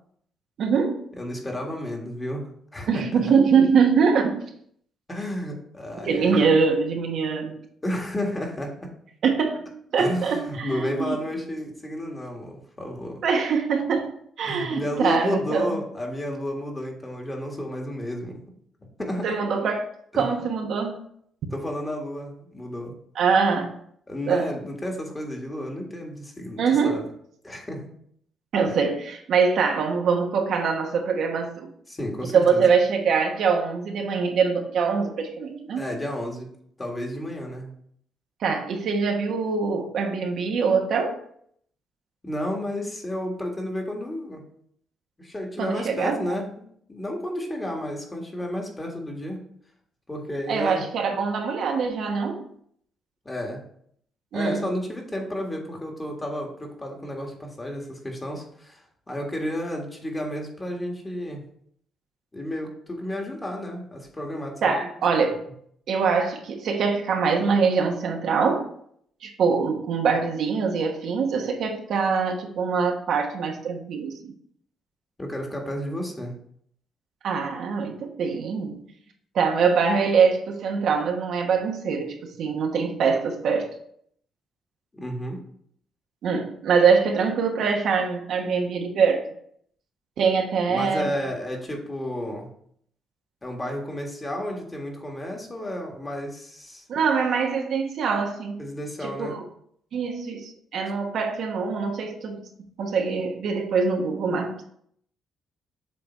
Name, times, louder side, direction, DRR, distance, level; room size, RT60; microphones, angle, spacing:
voice 1, 0.6-1.1 2.9-4.5 6.0-7.6 9.2-11.2 13.2-14.1 14.4-15.8 19.2-19.8 20.1-21.0 23.1-23.7 24.3-24.5 26.6-27.0 28.5-31.7 32.3-35.8 38.4-41.2 45.6-46.2 50.5-52.5 54.3-54.6 64.6-65.4 65.9-68.7 69.2-74.3 77.2-78.8 79.3-83.7 86.2-89.3 90.2-91.1 96.9-98.6 99.0-99.4 99.9-102.4 102.8-104.5, right 5 dB, 70° right, 3 dB, 1.1 m, -23 dB
voice 2, 1.2-3.3 5.1-6.4 7.8-8.7 10.0-13.2 14.4-18.4 19.0-19.4 20.1-20.3 21.5-23.0 24.1-27.0 27.4-27.9 28.7-28.8 31.9-32.6 35.7-36.5 36.8-37.7 42.2-44.4 45.2-46.6 46.9-49.4 50.1-50.8 53.3-53.6 54.3-58.8 59.1-61.4 62.3-64.9 75.2-76.3 84.9-85.4 90.5-92.5 93.4-96.8 98.6-99.4, left 1 dB, 20° left, 1 dB, 1.7 m, -32 dB
7.6 x 3.4 x 4.4 m, 0.66 s
cardioid pair, 90°, 0 cm